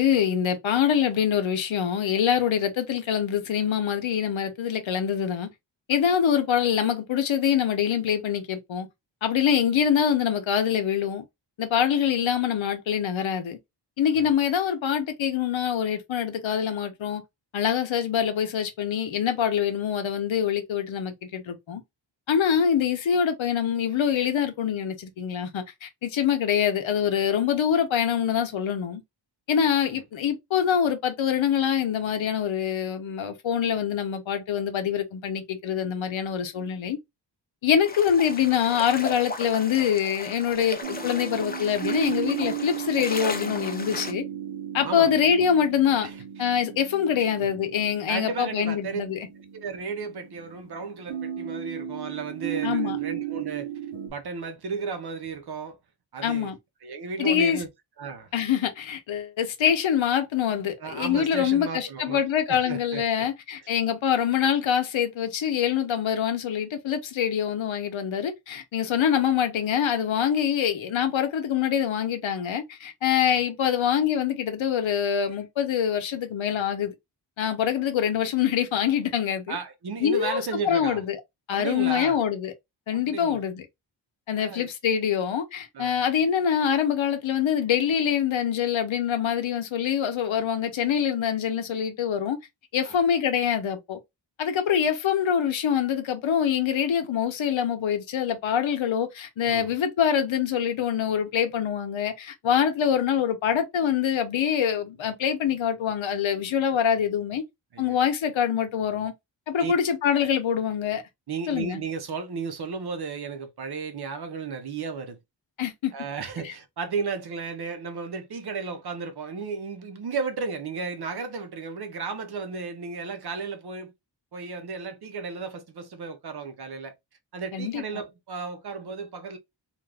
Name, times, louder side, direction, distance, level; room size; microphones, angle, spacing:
voice 1, 0.0-5.5 5.9-8.9 9.2-11.2 11.6-13.6 14.0-17.2 17.5-21.8 22.3-29.0 29.5-37.0 37.6-44.2 44.7-46.1 46.4-49.2 52.6-53.0 56.2-56.6 57.2-57.6 58.3-76.9 77.4-79.6 80.0-81.2 81.5-82.5 82.9-83.7 84.3-92.4 92.7-94.0 94.4-107.4 107.8-109.1 109.5-111.0 111.5-111.8 115.6-115.9 116.4-116.5 127.5-127.8, left 8 dB, 80° left, 0.7 m, -25 dB
sound 1, 37.9-44.1, left 3 dB, 20° left, 0.4 m, -36 dB
sound 2, 40.8-54.1, right 10 dB, 80° right, 1.0 m, -35 dB
voice 2, 44.8-45.1 46.0-46.2 47.2-47.5 48.1-49.0 49.5-53.7 54.1-55.8 56.1-56.5 56.8-57.7 58.0-58.3 60.8-62.2 62.5-63.3 73.2-73.4 79.5-81.0 81.5-82.2 82.9-83.4 84.4-84.7 85.7-86.0 92.8-93.0 99.4-99.7 107.7-108.0 109.6-109.7 111.3-115.2 115.9-123.9 124.3-126.9 127.3-129.4, right 5 dB, 55° right, 0.7 m, -34 dB
2.5 x 2.3 x 3.3 m
wide cardioid pair, 110°, 46 cm